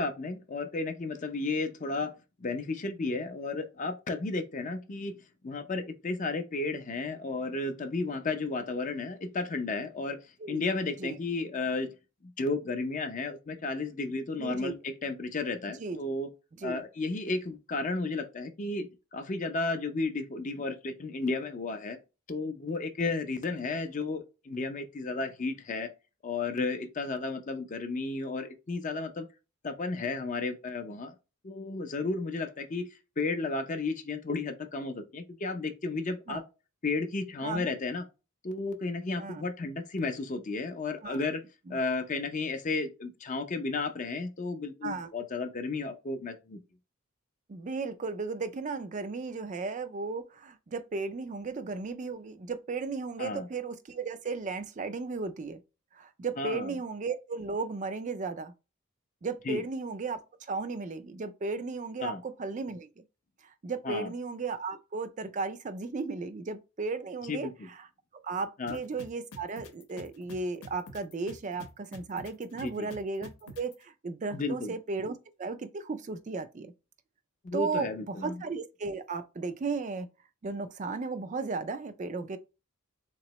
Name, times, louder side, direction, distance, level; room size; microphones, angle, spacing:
voice 1, 0.0-2.1 2.4-5.2 5.4-11.9 12.4-16.3 16.6-22.0 22.3-25.9 26.2-29.3 29.6-31.1 31.4-32.9 33.2-36.4 36.8-38.0 38.4-41.4 41.7-46.6 53.2-53.5 56.4-56.7 59.5-59.6 62.0-62.2 63.8-64.1 67.3-67.7 68.6-68.8 72.6-72.9 74.3-74.7 77.4-78.4, left 3 dB, 35° left, 0.5 m, -33 dB
voice 2, 14.4-14.7 15.8-16.0 16.6-16.8 36.3-36.4 37.4-37.7 39.2-39.4 41.0-41.2 41.7-41.8 44.8-45.1 47.5-55.6 55.9-58.5 59.2-63.0 63.6-67.9 68.1-76.7 77.5-80.1 80.4-82.4, right 4 dB, 35° right, 0.3 m, -35 dB
sound 1, 68.7-73.7, left 2 dB, 85° left, 0.8 m, -47 dB
3.7 x 3.0 x 2.9 m
head